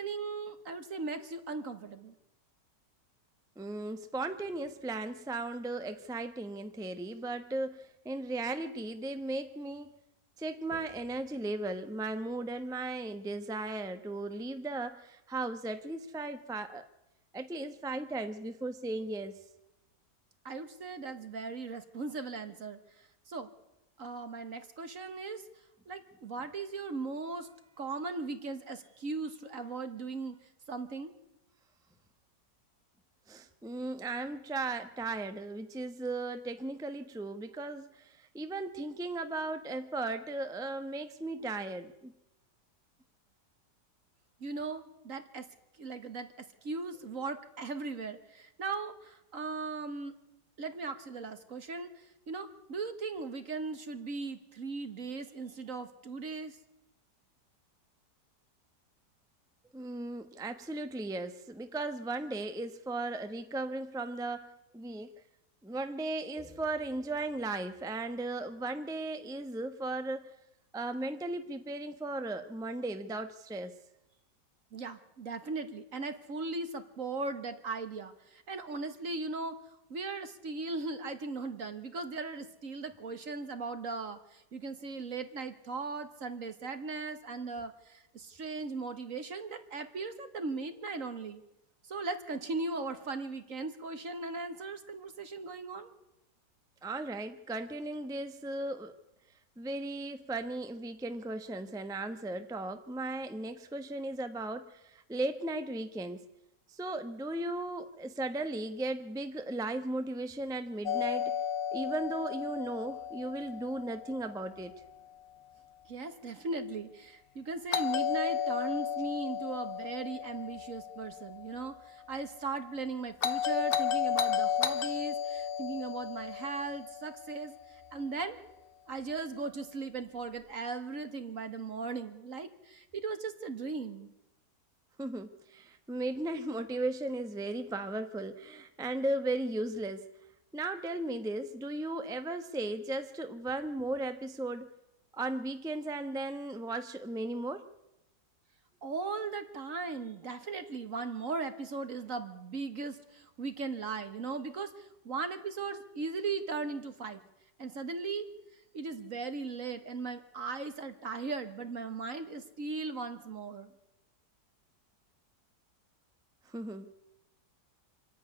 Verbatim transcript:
I would say makes you uncomfortable. Mm, spontaneous plans sound uh, exciting in theory, but uh, in reality, they make me check my energy level, my mood, and my desire to leave the house at least five, fi- at least five times before saying yes. I would say that's very responsible answer. So, uh, my next question is like, what is your most common weekend excuse to avoid doing something? Mm, I'm tri- tired, which is uh, technically true because even thinking about effort uh, uh, makes me tired. You know that es- like that excuse work everywhere. Now, um, let me ask you the last question. You know, do you think weekend should be three days instead of two days? Mm, absolutely, yes. Because one day is for recovering from the week, one day is for enjoying life, and uh, one day is for uh, mentally preparing for uh, Monday without stress. Yeah, definitely. And I fully support that idea. And honestly, you know, we are still, I think, not done because there are still the questions about the, you can say, late night thoughts, Sunday sadness, and the strange motivation that appears at the midnight only. So let's continue our funny weekends question and answers conversation going on. All right, continuing this uh, very funny weekend questions and answer talk. My next question is about late night weekends. So, do you suddenly get big life motivation at midnight, even though you know you will do nothing about it? Yes, definitely. You can say midnight turns me into a very ambitious person. You know, I start planning my future, thinking about the hobbies, thinking about my health, success, and then I just go to sleep and forget everything by the morning. Like it was just a dream. Midnight motivation is very powerful and uh, very useless. Now, tell me this, do you ever say just one more episode on weekends and then watch many more? All the time, definitely one more episode is the biggest weekend lie, you know, because one episode easily turn into five, and suddenly it is very late and my eyes are tired but my mind is still once more.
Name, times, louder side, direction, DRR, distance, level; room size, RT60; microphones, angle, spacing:
voice 1, 0.0-2.2 20.5-23.5 24.0-25.4 25.9-27.5 27.8-31.1 44.4-45.5 45.7-50.2 50.6-56.6 74.7-79.6 79.9-91.4 91.8-95.9 115.9-128.4 128.9-134.1 148.8-157.2 157.6-158.3 158.5-163.7, right 4 dB, 50° right, 9 dB, 1.6 m, -38 dB
voice 2, 3.6-9.9 10.4-16.8 17.3-19.4 33.3-42.1 59.7-65.1 65.6-70.3 70.7-73.8 96.8-98.9 99.6-106.2 106.7-111.4 111.7-114.7 135.0-140.1 140.5-144.7 145.1-147.6 166.5-166.9, right 2 dB, 5° right, 8 dB, 0.8 m, -36 dB
Doorbell, 110.9-114.8 117.7-121.9 123.2-127.6, left 8 dB, 50° left, 0.7 m, -34 dB
26.0 x 10.5 x 9.6 m, 0.91 s
omnidirectional pair, 1.9 m